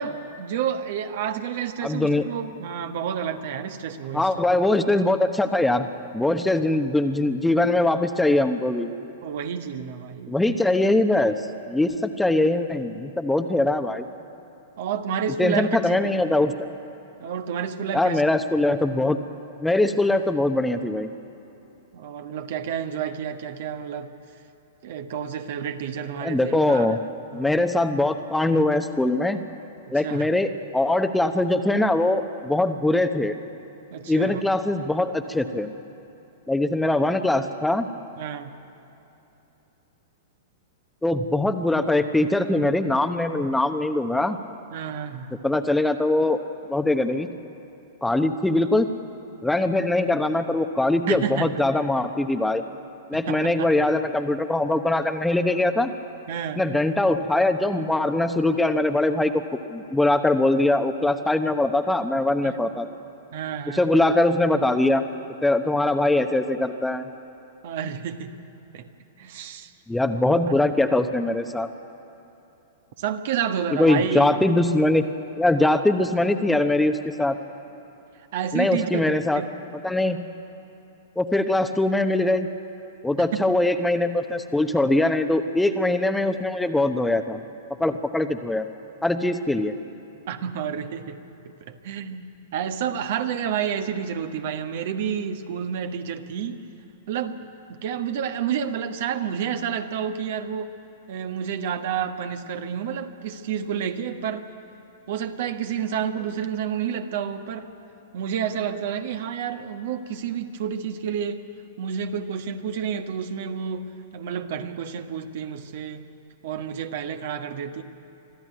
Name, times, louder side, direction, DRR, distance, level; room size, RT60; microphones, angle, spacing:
voice 1, 0.0-4.3 9.2-10.4 14.8-16.2 17.2-18.2 21.9-24.1 24.8-27.0 27.3-27.6 29.9-30.3 33.9-34.4 38.2-38.5 44.7-45.3 51.1-51.7 53.3-53.7 56.3-56.6 62.4-62.6 63.3-63.9 67.6-68.3 68.7-68.9 69.2-69.7 73.0-74.4 78.3-79.5 83.3-83.6 90.3-96.6 97.1-100.7 101.1-104.5 105.1-107.7 108.1-111.4 111.8-116.0 116.4-117.8, right 8 dB, 55° right, 7 dB, 1.4 m, -30 dB
voice 2, 1.8-2.2 4.1-5.9 6.1-8.9 10.3-14.0 15.4-16.5 17.9-19.2 19.6-21.1 26.2-27.0 27.3-29.4 29.9-33.3 34.1-35.7 36.5-37.9 41.0-44.4 45.4-46.4 46.7-47.3 48.0-48.9 49.4-52.6 53.1-55.9 56.6-59.3 59.7-62.9 63.7-65.0 65.4-67.0 69.9-71.7 73.7-75.0 75.4-77.4 78.5-79.4 79.8-80.2 81.2-82.5 83.0-87.4 87.8-88.6 89.0-89.7, left 2 dB, 5° left, 8 dB, 1.0 m, -22 dB
24.5 x 13.5 x 9.3 m, 2.9 s
figure-of-eight pair, 100°, 0 cm